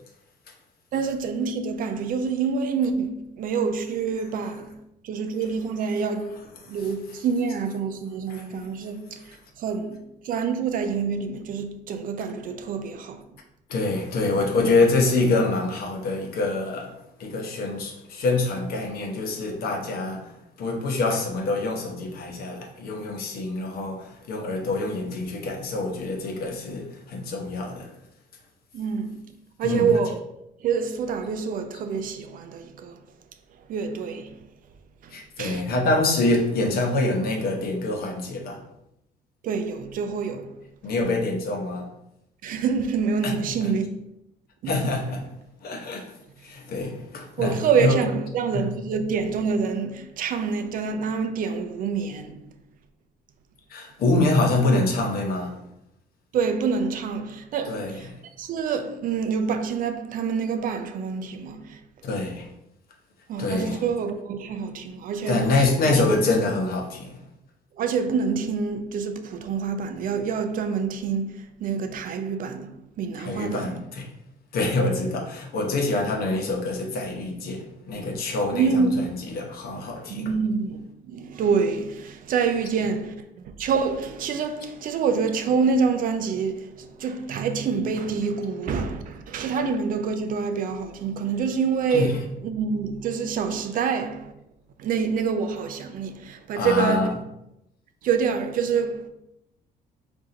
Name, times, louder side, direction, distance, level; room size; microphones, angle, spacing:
voice 1, 0.9-4.7 5.0-6.4 6.7-13.3 28.7-29.2 29.6-30.2 30.6-33.0 33.7-34.4 35.0-35.6 39.4-40.6 42.4-43.9 44.6-44.9 47.4-52.4 56.3-58.1 58.4-61.8 63.3-65.4 65.9-66.0 67.8-73.8 78.5-79.0 80.1-94.3 94.8-97.1 98.0-99.1, right 5 dB, 55° right, 0.5 m, -27 dB
voice 2, 13.7-27.9 29.6-29.9 35.1-38.6 40.8-41.9 43.2-43.3 43.6-43.7 44.6-45.2 45.6-46.1 46.4-48.0 48.5-48.6 53.7-55.6 57.7-58.0 62.0-62.5 63.4-63.8 65.3-67.2 73.2-74.1 74.5-80.3 91.9-92.2 96.5-97.1, left 2 dB, 65° left, 0.9 m, -25 dB
4.2 x 2.6 x 3.8 m
cardioid pair, 110°, 17 cm